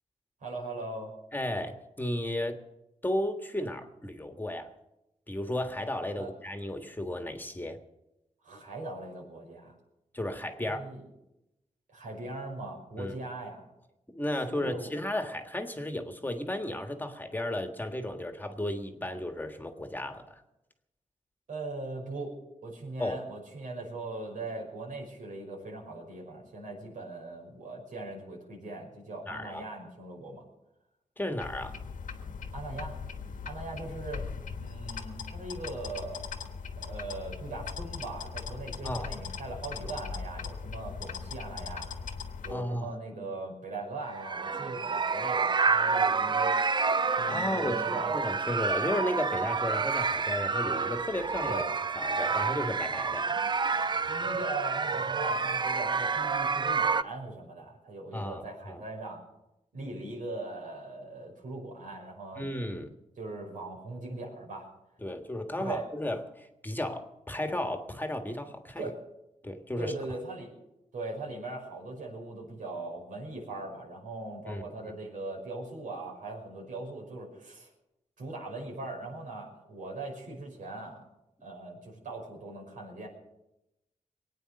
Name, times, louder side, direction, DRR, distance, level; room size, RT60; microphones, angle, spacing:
voice 1, 0.4-1.1 6.1-6.3 8.4-9.7 10.7-11.0 11.9-13.7 14.6-14.9 21.5-30.4 32.5-33.0 33.4-34.3 34.6-36.2 36.8-41.9 42.4-46.5 47.2-48.1 51.5-51.6 54.0-59.2 59.7-62.4 63.2-64.7 65.6-65.9 68.8-69.0 69.8-70.5 70.9-77.7 78.2-81.0 81.4-83.1, right 2 dB, 90° right, -1 dB, 5.7 m, -40 dB
voice 2, 1.3-2.6 3.0-4.7 5.3-7.8 10.1-10.9 13.0-13.1 14.1-20.4 23.0-23.2 29.3-29.6 31.2-31.8 38.8-39.1 42.5-43.0 47.0-51.6 52.0-53.3 58.1-58.8 62.3-62.9 65.0-68.9 69.4-69.9 74.5-74.6, left 1 dB, 15° left, 6 dB, 1.5 m, -34 dB
sound 1, 31.4-42.5, left 5 dB, 90° left, 1.4 m, -39 dB
sound 2, 44.1-57.0, right 4 dB, 35° right, 0.5 m, -29 dB
22.0 x 9.3 x 6.6 m, 0.91 s
wide cardioid pair, 90°, 13 cm